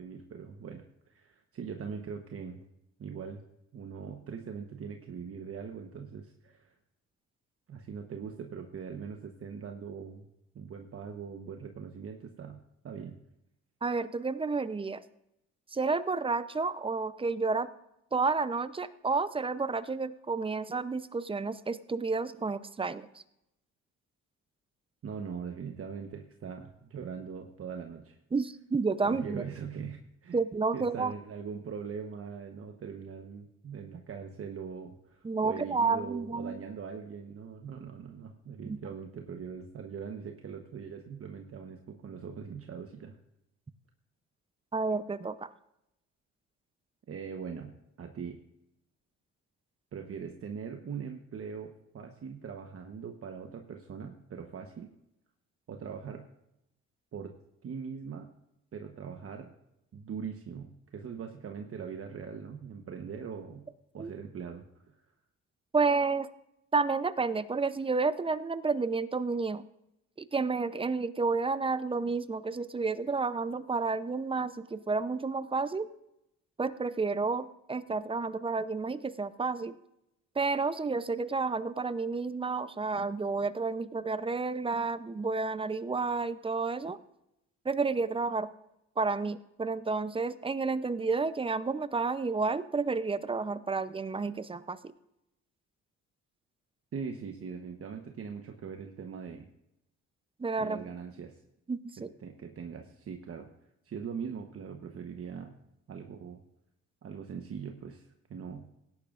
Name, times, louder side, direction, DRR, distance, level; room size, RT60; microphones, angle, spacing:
voice 1, 0.0-2.6 3.0-3.4 3.7-6.7 7.7-10.2 10.5-12.6 12.8-13.2 25.0-28.2 29.0-30.4 30.7-43.2 47.1-48.4 49.9-54.9 55.7-56.2 57.1-57.3 57.6-58.3 58.7-59.5 59.9-63.7 63.9-64.6 96.9-99.5 100.6-101.4 102.2-103.5 103.8-105.6 105.9-106.4 107.0-108.0 108.3-108.6, right 6 dB, 50° right, 4 dB, 1.1 m, -41 dB
voice 2, 13.8-15.0 15.7-17.7 18.1-23.1 28.3-29.4 30.3-31.1 35.2-36.6 38.6-38.8 44.7-45.5 64.0-64.1 65.7-66.3 66.7-69.6 70.2-75.9 76.6-79.8 80.4-87.0 87.6-88.5 89.0-94.9 100.4-100.8 101.7-102.1, right 4 dB, 20° right, 14 dB, 0.6 m, -30 dB
17.5 x 10.5 x 2.5 m, 0.84 s
cardioid pair, 90°, 30 cm